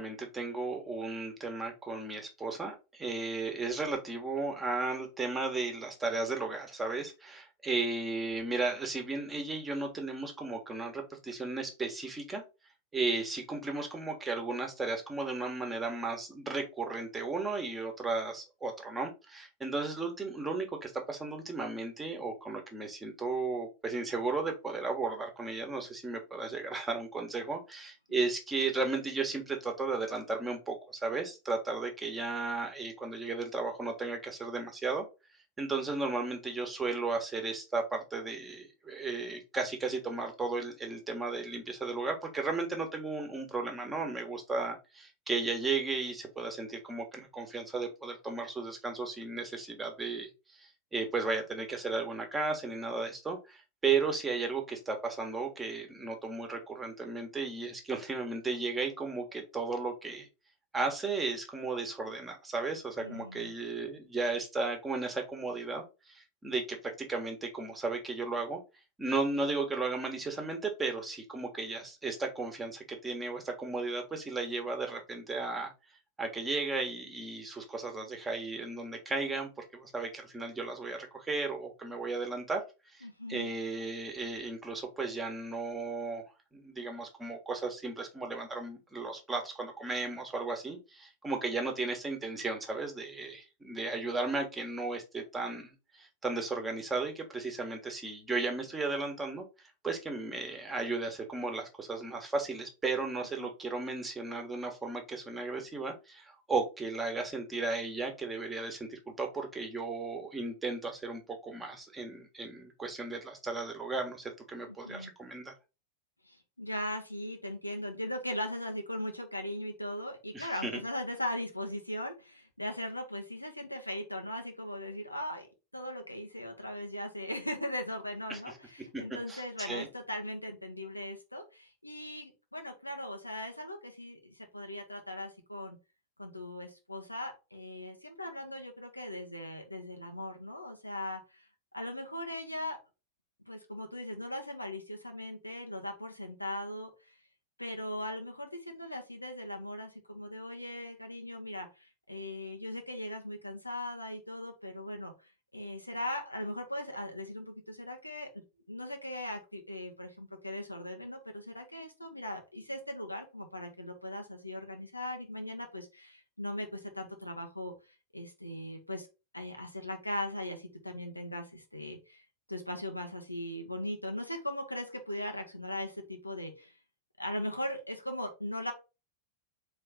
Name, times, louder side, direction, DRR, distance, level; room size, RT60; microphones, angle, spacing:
voice 1, 0.0-12.4 12.9-35.1 35.6-60.3 60.7-68.6 69.0-75.7 76.2-86.2 86.5-115.5 120.3-120.8 128.3-128.4 128.9-129.0 129.3-129.9, right 3 dB, 15° right, 3 dB, 1.3 m, -35 dB
voice 2, 63.0-63.5 83.0-83.5 103.4-103.5 114.7-115.1 116.3-135.8 136.2-141.5 141.7-142.8 143.5-147.1 147.6-155.1 155.5-158.4 158.7-169.1 169.3-176.8 177.2-178.7, left 1 dB, 85° left, 4 dB, 1.0 m, -39 dB
4.4 x 3.2 x 3.8 m, 0.28 s
figure-of-eight pair, 90°, 0 cm